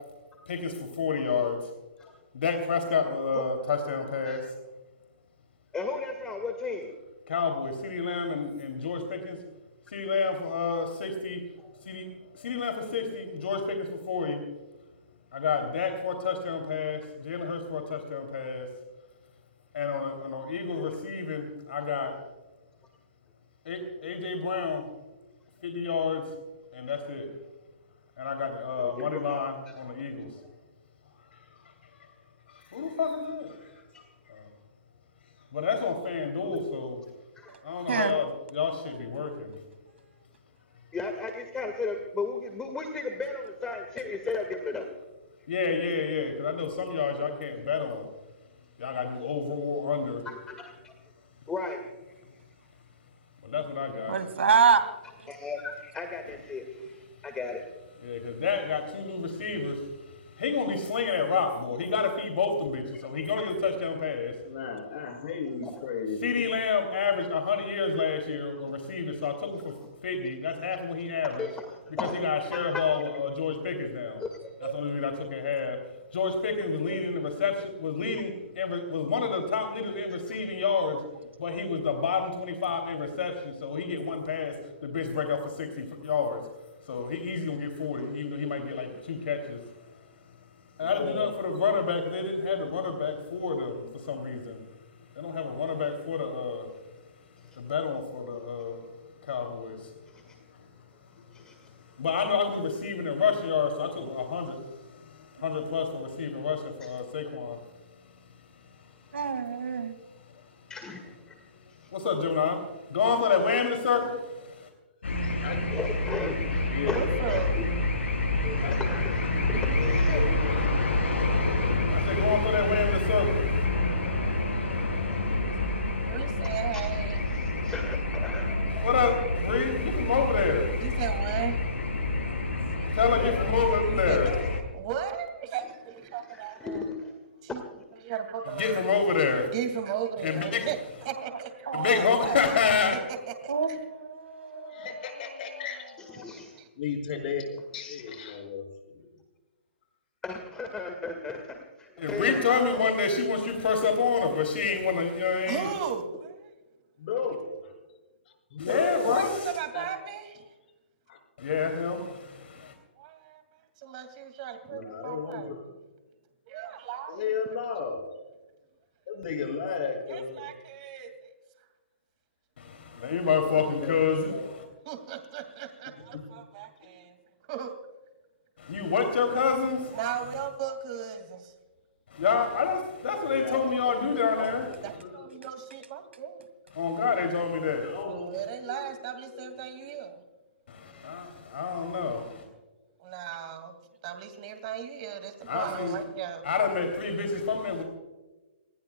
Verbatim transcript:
Pickens for forty yards. Dak Prescott uh, touchdown pass. And who that's from? What team? Cowboys. CeeDee Lamb and, and George Pickens. CeeDee Lamb for uh, sixty. CeeDee, CeeDee Lamb for sixty. George Pickens for forty. I got Dak for a touchdown pass. Jalen Hurts for a touchdown pass. And on, and on Eagles receiving, I got A J Brown, fifty yards, and that's it. And I got the uh, money line on the Eagles. Who the fuck is that? Uh, but that's on FanDuel, so I don't know how y'all, y'all should be working. Yeah, I, I just kind of set up, but we, we stick a bet on the side and shit and set up different though. Yeah, yeah, yeah, because I know some of y'all, y'all can't bet on. Y'all got to do over or under. Right. Well, that's what I got. What's up? Uh, I got that shit. I got it. Yeah, because Dak got two new receivers. He going to be slinging that rock, boy. He got to feed both them bitches, so he going to get a touchdown pass. Nah, I hate you crazy. CeeDee Lamb averaged one hundred yards last year on receivers, so I took him for fifty. That's half of what he averaged because he got a share ball with uh, George Pickens now. That's the only reason I took it half. George Pickens was leading the reception, was leading, was one of the top leaders in receiving yards, but he was the bottom twenty-five in reception, so he get one pass, the bitch break out for sixty yards. So he easy gonna get forty, even though he might get like two catches. And I didn't do nothing for the runner back, because they didn't have the runner back for them for some reason. They don't have a runner back for the uh, the bet on for the uh, Cowboys. But I know I can receiving and rushing yards, so I took one hundred, one hundred plus for receiving and rushing for uh, Saquon. What's up, Gemini? Go on for that wham in the circle. I said, go on for that wham in the circle. What up, Bree? You from over there? You said what? Tell her you from over there. What? Get from over there. Get from over there. And big, big home. Need to take that. And Bree told me one day she wants you to press up on her, but she ain't want to, you know what I mean? Who? No. Yeah, bro. What about Poppy? Yeah, him. So much you was trying to put me on. Hell no. That nigga lied. That's my cousin. That ain't my fucking cousin. You what, your cousins? No, we don't fuck cousins. Y'all, I just, that's what they told me y'all do down there. That's what they told me shit about that. Oh God, they told me that. Oh, well, they lied. Stop listening to everything you hear. I, I don't know. No, stop listening to everything you hear. That's the problem right there. I done met three bitches from them.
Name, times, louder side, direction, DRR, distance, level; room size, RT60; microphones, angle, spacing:
voice 1, 0.5-1.6 2.3-4.4 7.3-9.4 9.9-11.4 11.8-12.1 12.3-14.4 15.3-18.7 19.7-22.2 23.6-24.9 25.6-26.2 26.7-27.3 28.2-30.3 31.9-32.1 32.5-33.7 34.3-34.5 35.5-37.0 37.6-39.6 45.5-48.1 48.8-50.2 53.4-54.2 58.0-59.9 60.4-64.3 66.2-69.7 70.0-71.5 72.0-74.2 74.7-75.8 76.1-81.0 81.4-84.5 84.8-86.4 86.9-89.6 90.8-94.6 95.1-96.7 97.5-98.8 99.2-99.9 102.0-107.6 111.9-114.7 121.9-123.7 128.7-131.0 132.9-134.3 138.5-139.5 140.2-140.7 141.7-143.0 152.0-155.7 158.6-159.5 161.4-162.7 172.6-174.6 178.6-180.0 182.1-184.7 186.7-188.0 190.7-192.4 195.5-196.0 196.4-197.8, left 5 dB, 65° left, 4 dB, 3.1 m, -29 dB
voice 2, 5.7-6.9 11.6-11.7 20.7-21.0 27.0-27.1 28.8-29.9 30.4-30.5 37.4-37.6 40.9-44.9 50.2-50.9 51.5-51.9 55.3-57.6 62.9-63.5 65.6-65.8 69.2-69.3 71.3-72.2 72.5-73.1 74.2-74.5 100.1-100.2 101.3-101.7 106.8-106.9 110.7-111.3 115.7-117.6 118.4-120.5 126.7-126.8 127.3-128.9 136.3-137.1 137.5-137.8 146.1-146.5 150.2-153.0, left 4 dB, 10° left, 4 dB, 1.9 m, -36 dB
voice 3, 37.5-38.2 38.8-38.9 54.1-54.9 55.2-55.3 56.8-56.9 74.6-74.7 76.9-77.0 81.5-81.6 109.1-110.0 141.2-141.4 141.7-142.4 143.5-145.3, right 5 dB, 85° right, 10 dB, 2.2 m, -27 dB
voice 4, 64.4-66.4 90.8-91.4 115.1-115.6 116.1-117.4 118.6-118.8 119.7-120.6 133.1-133.8 134.1-134.5 144.5-146.3 146.8-148.6 148.9-149.1 157.0-157.8 158.5-159.3 159.7-160.2 161.1-161.2 164.7-165.6 167.1-168.1 169.1-170.5 173.3-174.5 183.3-185.2 187.8-188.4 188.6-188.9 189.3-189.5 189.8-189.9, left 6 dB, 50° left, 2 dB, 6.6 m, -35 dB
sound 1, 115.0-134.6, left 2 dB, 85° left, 6.8 m, -28 dB
voice 5, 116.9-117.5 126.0-127.2 130.8-131.7 132.2-132.4 132.8-132.9 133.8-134.3 134.7-136.8 137.4-137.6 138.0-138.8 139.5-141.8 143.1-143.5 146.6-146.7 155.5-156.4 159.1-160.4 163.0-163.4 163.8-165.7 166.5-167.2 170.1-171.1 174.9-177.2 177.5-177.7 179.9-181.5 184.8-186.5 188.0-190.2 193.0-193.7 194.0-196.4, right 9 dB, 40° right, 7 dB, 2.4 m, -36 dB
28.0 x 20.5 x 2.3 m, 1.1 s
hypercardioid pair, 145°, 6 cm